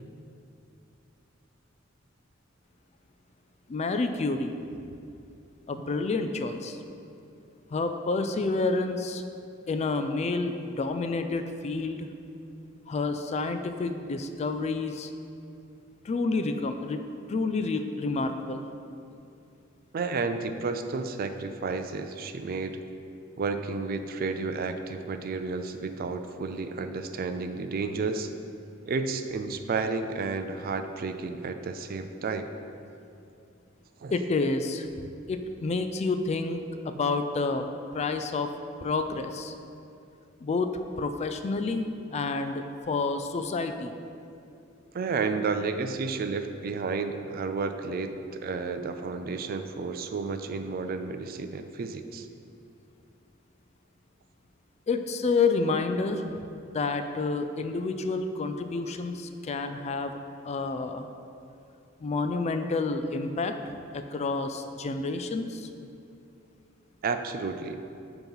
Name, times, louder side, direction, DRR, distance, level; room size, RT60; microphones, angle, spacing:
voice 1, 3.7-4.6 5.7-6.8 7.7-9.2 9.7-12.1 12.9-15.1 16.0-17.0 17.3-18.6 34.1-34.9 35.3-37.6 37.9-38.5 38.8-39.5 40.4-40.7 41.0-43.9 54.9-56.3 56.7-60.1 60.4-61.1 62.0-63.5 63.9-65.7, left 3 dB, 35° left, 8 dB, 0.3 m, -29 dB
voice 2, 19.9-22.8 23.4-28.3 28.9-32.5 34.0-34.1 44.9-48.1 48.4-52.3 67.0-67.8, right 4 dB, 50° right, 8 dB, 0.4 m, -31 dB
8.9 x 3.0 x 5.5 m, 2.6 s
head